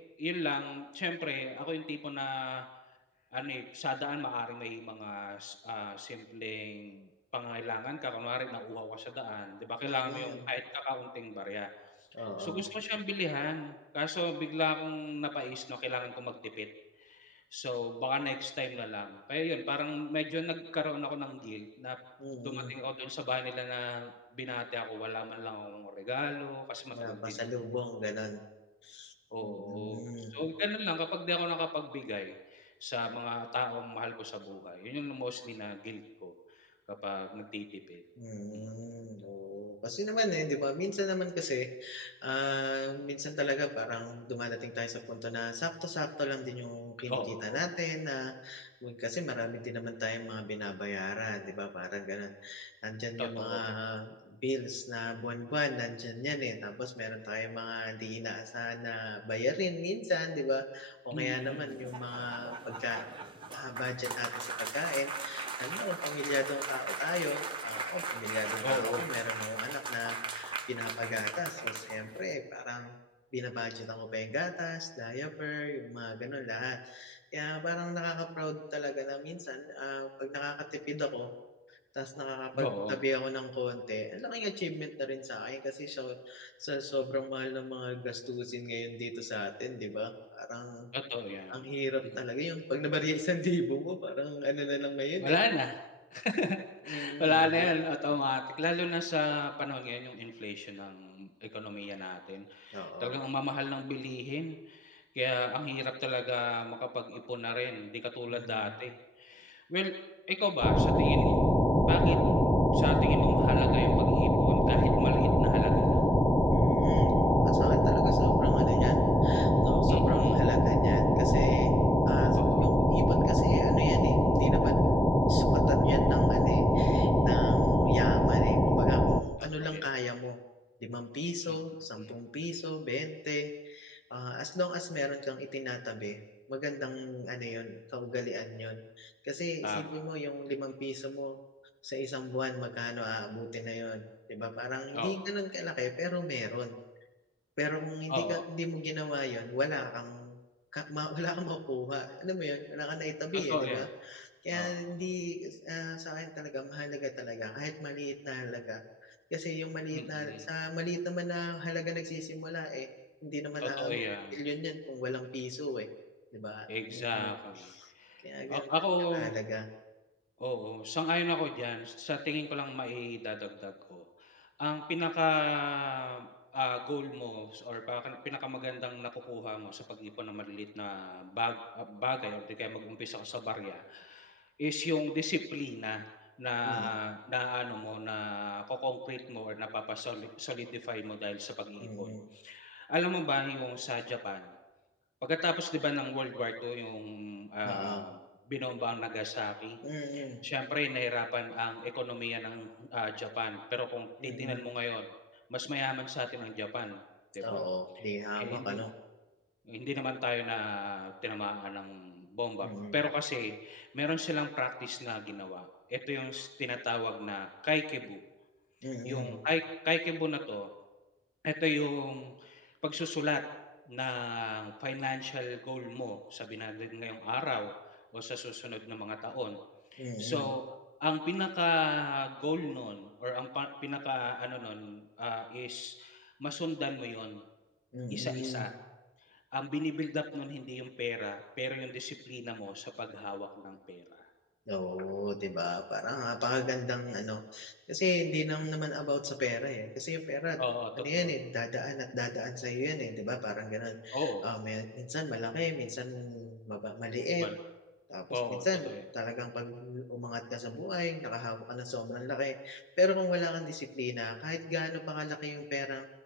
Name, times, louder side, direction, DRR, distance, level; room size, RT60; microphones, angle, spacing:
voice 1, 0.2-2.7 3.3-7.1 7.3-11.7 12.2-16.7 17.0-22.0 22.4-27.4 29.3-30.0 30.3-36.3 36.6-36.7 37.0-38.0 38.5-38.7 47.1-47.6 53.2-53.7 61.1-61.7 68.6-69.1 82.5-83.0 90.9-91.7 95.2-95.8 96.1-96.6 96.8-109.9 110.3-111.5 111.8-112.2 112.7-116.0 119.9-120.3 122.2-122.6 129.6-129.8 131.5-131.6 139.6-139.9 144.9-145.2 148.1-148.4 153.5-153.8 154.5-154.8 159.9-160.4 163.6-164.3 166.7-167.7 168.0-168.2 168.5-169.3 170.4-176.3 176.5-186.1 186.4-194.5 195.2-198.2 198.5-199.8 200.1-205.1 205.5-207.0 207.3-207.6 208.3-208.8 209.7-218.2 218.8-220.7 221.4-223.4 223.9-229.6 229.9-230.6 231.0-237.4 238.1-238.7 239.5-244.3 250.6-251.3 254.1-254.4 257.4-257.5 258.3-259.0, left 3 dB, 45° left, 7 dB, 1.3 m, -35 dB
voice 2, 9.8-10.5 12.1-12.6 22.2-22.7 26.9-28.4 28.8-29.1 29.4-30.3 38.2-63.0 63.5-72.9 73.3-81.3 81.7-90.9 91.5-95.4 96.9-97.7 102.7-103.2 108.3-108.7 116.5-121.7 122.0-124.9 125.3-130.4 130.8-136.2 136.5-141.4 141.8-146.8 147.6-150.4 150.7-162.9 163.2-164.0 164.3-165.9 166.3-167.3 167.7-167.9 168.2-168.7 169.1-169.7 186.6-187.0 191.8-192.3 197.6-198.0 199.8-200.4 204.2-204.7 207.4-208.9 212.6-212.9 218.8-219.4 230.0-230.5 237.9-238.7 244.7-250.6 251.0-257.5 258.1-266.1, left 2 dB, 85° left, 5 dB, 1.7 m, -36 dB
sound 1, 61.3-72.3, right 4 dB, 30° right, 1.1 m, -39 dB
sound 2, 110.6-129.2, equal, 15° left, 1.0 m, -24 dB
29.0 x 15.0 x 6.4 m, 1.1 s
head